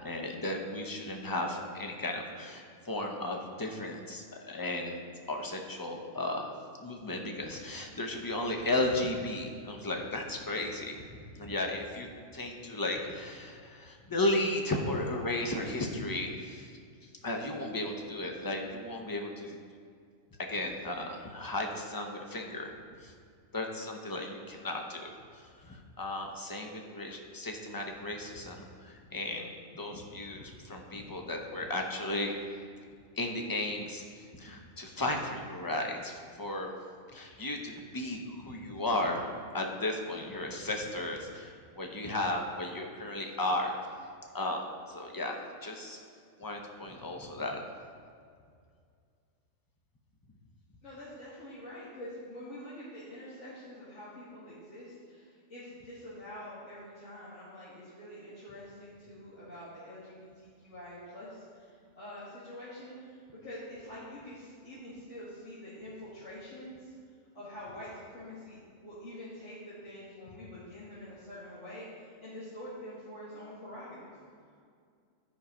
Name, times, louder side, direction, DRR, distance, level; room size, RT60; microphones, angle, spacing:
voice 1, 0.0-5.0 5.3-6.5 6.8-11.0 11.4-12.1 12.3-16.7 17.2-19.6 20.4-22.7 23.0-23.1 23.5-32.3 33.1-36.7 37.1-43.7 44.3-45.4 45.6-46.0 46.4-47.6, left 2 dB, 20° left, 2 dB, 0.6 m, -35 dB
voice 2, 50.8-66.9 67.3-74.1, left 1 dB, 60° left, -12 dB, 2.3 m, -46 dB
9.8 x 5.6 x 5.0 m, 2.2 s
omnidirectional pair, 1.4 m